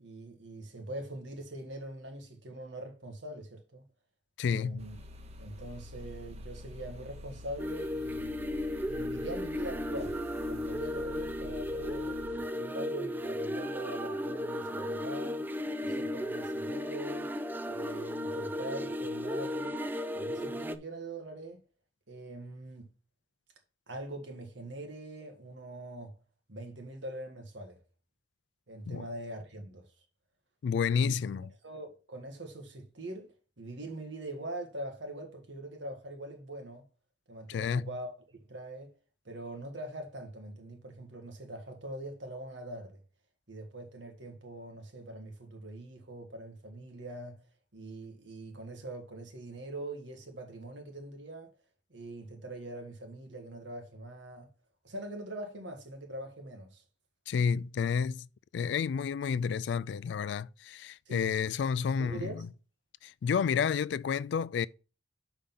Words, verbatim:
y, y se puede fundir ese dinero en un año si es que uno no es responsable, ¿cierto? Sí. Em, entonces yo sería muy responsable y dividiría mi vida actual, dividiría los recursos para poder ayudarme a arreglar algo que me genere unos veinte mil dólares mensuales en Bu- tema de arriendos. Y con Buenísimo. eso, con eso subsistir y vivir mi vida igual, trabajar igual, porque yo creo que trabajar igual es bueno, te Sí, mantiene ocupado, te distrae, pero no trabajar tanto, ¿me entendí? Por ejemplo, no sé, trabajar todos los días hasta la una de la tarde y después tener tiempo, no sé, para mi futuro hijo, para mi familia y, y con eso, con ese dinero y ese patrimonio que tendría, eh, intentar ayudar a mi familia, que no trabaje más. O sea, no que no trabaje más, sino que trabaje menos. sí, tenés, eh, ey, muy, muy interesante, la verdad. Sí. Eh, son, ¿Y tú querías? son, yo, mira, yo te cuento.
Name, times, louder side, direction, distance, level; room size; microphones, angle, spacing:
voice 1, 0.0-3.8 4.5-5.0 5.4-8.4 8.8-10.2 10.5-15.5 15.8-17.3 17.7-19.8 20.1-21.6 22.1-22.9 23.9-26.2 26.5-27.8 28.7-29.9 30.9-31.2 31.6-36.8 37.3-38.1 38.4-38.9 39.2-43.0 43.5-47.4 47.7-51.5 51.9-54.5 54.8-56.8 61.1-61.3 61.9-62.4, right 1 dB, 85° right, 1.6 m, -43 dB
voice 2, 4.4-4.9 28.9-29.1 30.6-31.5 37.5-37.8 57.3-58.3 58.5-62.5 63.0-64.7, left 6 dB, 75° left, 0.3 m, -30 dB
sound 1, 4.8-12.4, left 1 dB, 35° right, 0.8 m, -47 dB
sound 2, 7.6-20.8, left 1 dB, 10° right, 0.4 m, -35 dB
5.9 x 5.0 x 5.4 m
head